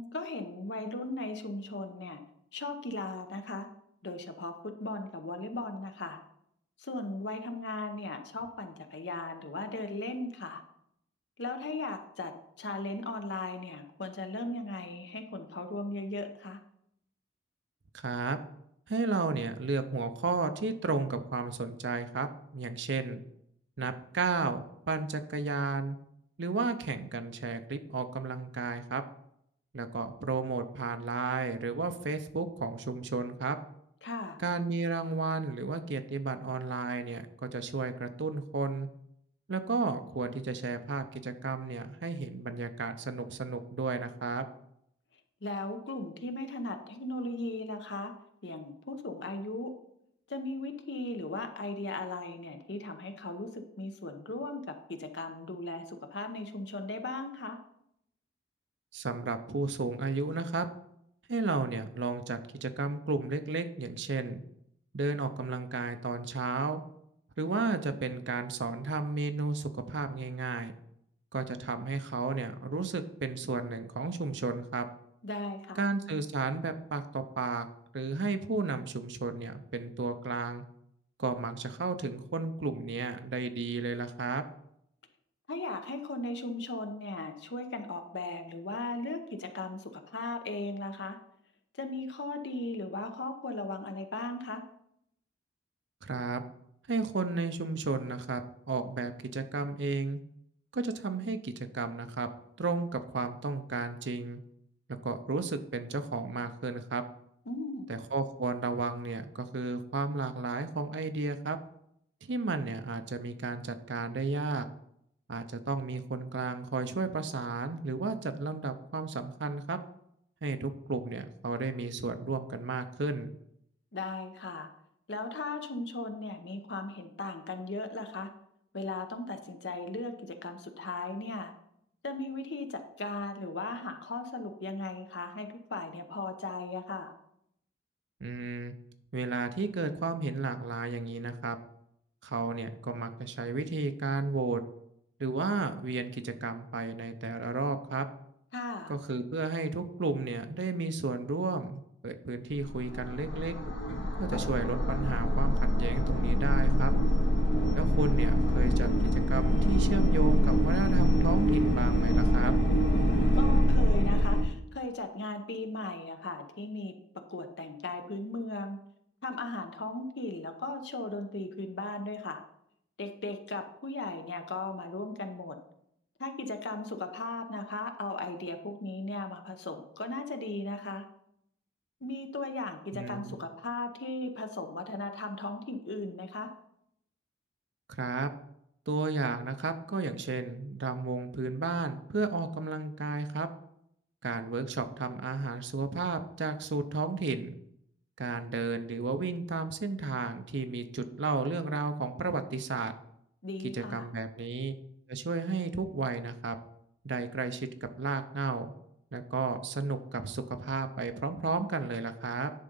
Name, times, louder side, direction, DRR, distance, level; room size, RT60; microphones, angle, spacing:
voice 1, 0.0-2.2 2.5-3.7 4.0-6.2 6.8-10.6 11.4-16.6 34.0-34.4 45.4-48.1 48.4-49.7 50.3-57.6 75.2-75.8 85.5-91.2 91.8-94.6 107.5-107.9 123.9-124.7 125.1-128.3 128.7-131.5 132.0-137.1 148.5-148.9 163.3-166.9 167.3-168.8 169.2-172.4 173.0-175.6 176.2-181.0 182.0-186.5 203.4-204.1, left 2 dB, 70° left, 7 dB, 0.9 m, -37 dB
voice 2, 17.9-18.4 18.9-23.2 23.8-26.0 26.4-29.0 29.7-33.6 34.4-38.9 39.5-44.5 58.9-60.7 61.3-64.4 64.9-66.8 67.4-70.7 71.3-74.9 75.8-77.7 77.9-80.6 81.2-84.4 96.0-96.4 96.9-98.4 98.7-100.2 100.7-102.3 102.6-104.4 105.0-107.0 107.9-111.6 112.3-114.7 115.3-119.8 120.4-123.3 138.2-138.7 139.1-141.6 142.2-144.6 145.2-148.1 148.9-153.6 154.2-156.9 157.7-162.6 182.9-183.3 187.9-188.3 188.9-193.5 194.2-197.6 198.2-202.9 203.7-204.7 205.1-206.6 207.0-208.7 209.1-212.5, right 3 dB, 75° right, 10 dB, 0.7 m, -33 dB
sound 1, 152.5-164.4, equal, 90° left, 1.7 m, -25 dB
10.5 x 3.8 x 5.4 m, 0.72 s
head